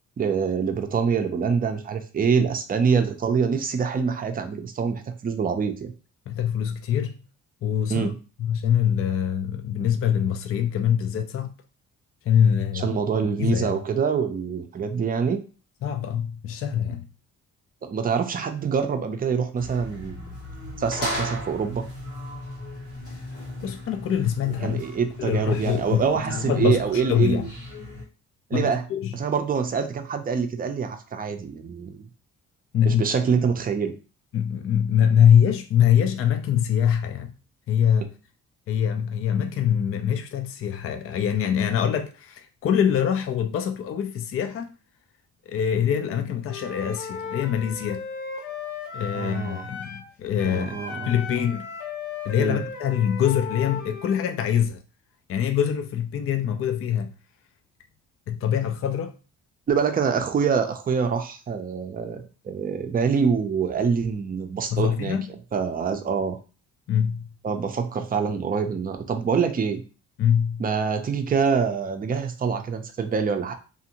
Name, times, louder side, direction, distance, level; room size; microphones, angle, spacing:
voice 1, 0.2-5.9 7.9-8.2 12.7-15.4 17.8-20.2 20.8-21.8 24.6-27.5 28.5-28.8 29.1-32.1 32.8-33.9 49.1-49.7 50.4-51.1 52.4-52.6 59.7-65.2 65.5-66.4 67.4-69.8 70.6-73.5, right 6 dB, 30° right, 0.5 m, -25 dB
voice 2, 6.3-7.2 7.6-8.1 8.4-11.5 12.3-13.8 15.8-17.1 23.6-24.8 25.2-27.5 28.5-29.1 32.7-33.2 34.3-37.3 37.7-38.1 38.7-44.7 45.5-48.0 48.9-51.7 52.3-54.8 55.3-57.1 58.3-59.1 64.7-65.3 66.9-67.3 70.2-70.6, left 9 dB, 45° left, 0.4 m, -24 dB
sound 1, 19.6-28.0, equal, 90° left, 1.2 m, -36 dB
Wind instrument woodwind instrument, 46.5-50.1 50.4-54.3, left 6 dB, 70° left, 0.8 m, -36 dB
2.6 x 2.5 x 2.9 m
cardioid pair, 90°, 30 cm